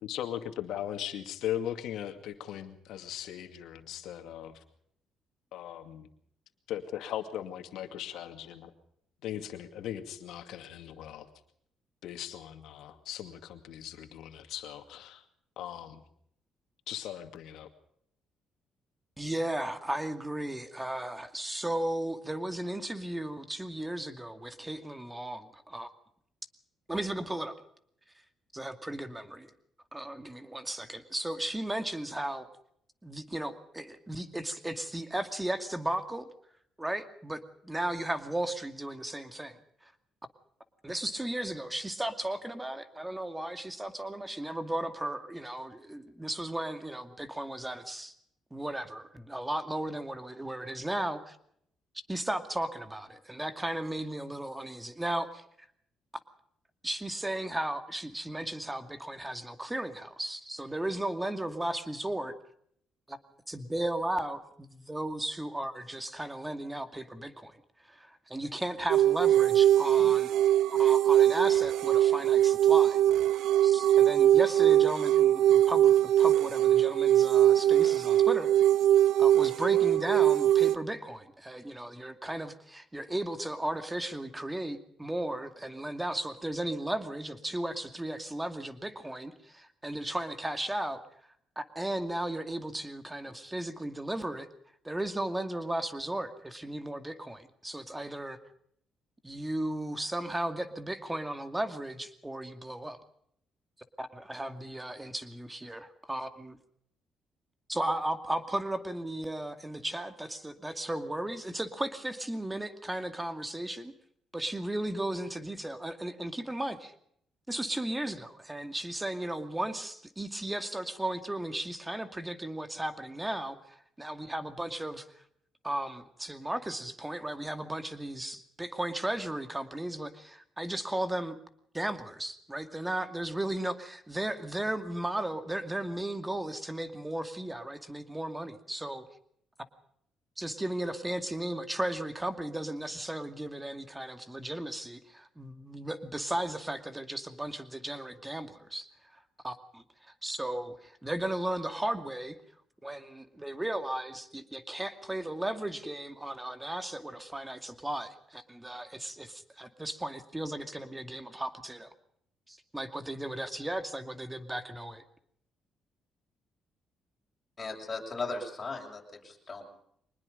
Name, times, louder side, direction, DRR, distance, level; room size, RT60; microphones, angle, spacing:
voice 1, 0.0-4.6 5.5-6.1 6.7-8.7 9.2-11.3 12.0-15.2 15.6-16.0 16.9-17.7, left 11 dB, 85° left, 8 dB, 2.3 m, -38 dB
voice 2, 19.2-25.9 26.9-27.6 28.5-29.5 29.9-32.5 33.0-36.3 36.8-39.6 39.8-39.9 40.8-48.1 48.5-51.4 52.1-55.4 56.8-62.3 63.1-63.2 63.5-67.6 67.8-70.3 70.8-73.0 73.6-78.5 79.2-91.0 91.6-94.5 94.8-98.4 99.2-103.0 104.0-106.6 107.7-113.9 114.3-116.9 117.5-125.1 125.6-131.4 131.7-139.1 140.4-149.8 150.2-152.4 152.8-161.9 162.5-165.0, right 1 dB, 10° right, 9 dB, 2.3 m, -35 dB
sound 1, 68.9-80.8, right 12 dB, 80° right, 0.8 m, -22 dB
voice 3, 167.6-169.7, left 3 dB, 30° left, 0 dB, 6.8 m, -37 dB
24.0 x 20.0 x 5.3 m, 0.69 s
cardioid pair, 90°, 0 cm